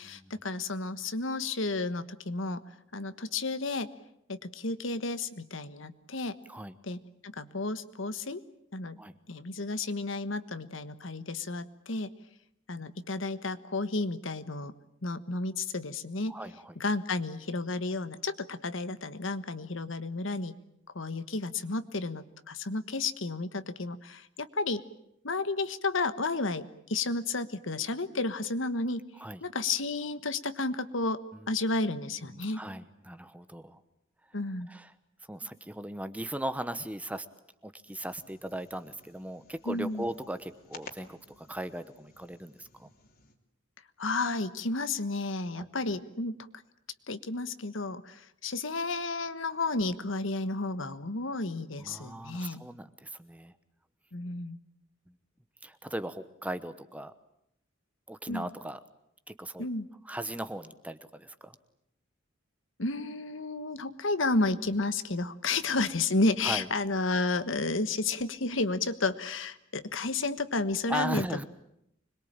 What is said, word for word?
だからそのスノーシューの時も、あの途中で、えっと休憩ですみたいになって、はい。で、なんかぼう防水？あの、はい。え、水が染みないマットみたいの借りて座って、あのいただいたコーヒーみたいのをの飲みつつですね、はいはい。眼下に広がるような、ちょっと高台だったんで、眼下に広がる村にこう雪が積もってるのとか、その景色を見た時も、やっぱり周りで人がわいわい、一緒のツアー客が喋ってるはずなのに、はい。なんかシーンとした感覚をうん。味わえるんですよね。はい、なるほど。うん。そう、先ほど今岐阜の話さしお聞きさせていただいたんですけども、結構旅行うん。とか結構全国とか海外とかも行かれるんですか？ああ、行きますね。やはい。っぱり、うん、都会ちょっと行きますけど、自然の方に行く割合の方が多いですああ、ね。そうなんですね。うん。うんうん。例えば北海道とか、沖うん。縄とか、結構そういううん。端の方に行ったりとかですか？うーん、北海道も行きますけど、北海道はですね、はい。あの、う自然っていうよりもちょっと、う海鮮とか味噌ラーメンとあ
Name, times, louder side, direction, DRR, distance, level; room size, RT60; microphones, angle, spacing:
voice 1, 0.0-2.6 2.9-3.9 4.3-6.4 6.8-8.4 8.7-9.0 9.3-12.1 12.7-14.7 15.0-16.3 16.8-20.5 20.9-24.8 25.2-29.0 29.4-31.2 31.5-32.6 34.3-34.7 39.7-40.0 44.0-46.4 47.1-52.6 54.1-54.6 58.3-58.5 59.6-59.9 62.8-71.5, left 3 dB, 65° left, 12 dB, 1.4 m, -32 dB
voice 2, 16.3-16.7 29.2-29.4 31.3-31.5 32.3-33.8 34.7-34.9 35.3-37.3 37.6-42.9 45.5-45.7 51.8-53.5 55.6-57.1 58.1-58.8 59.3-59.7 60.0-61.6 66.4-66.7 70.9-71.5, right 1 dB, 5° right, 12 dB, 1.0 m, -38 dB
sound 1, 37.8-43.4, left 4 dB, 45° left, 3.0 m, -54 dB
25.5 x 22.0 x 8.9 m, 0.76 s
head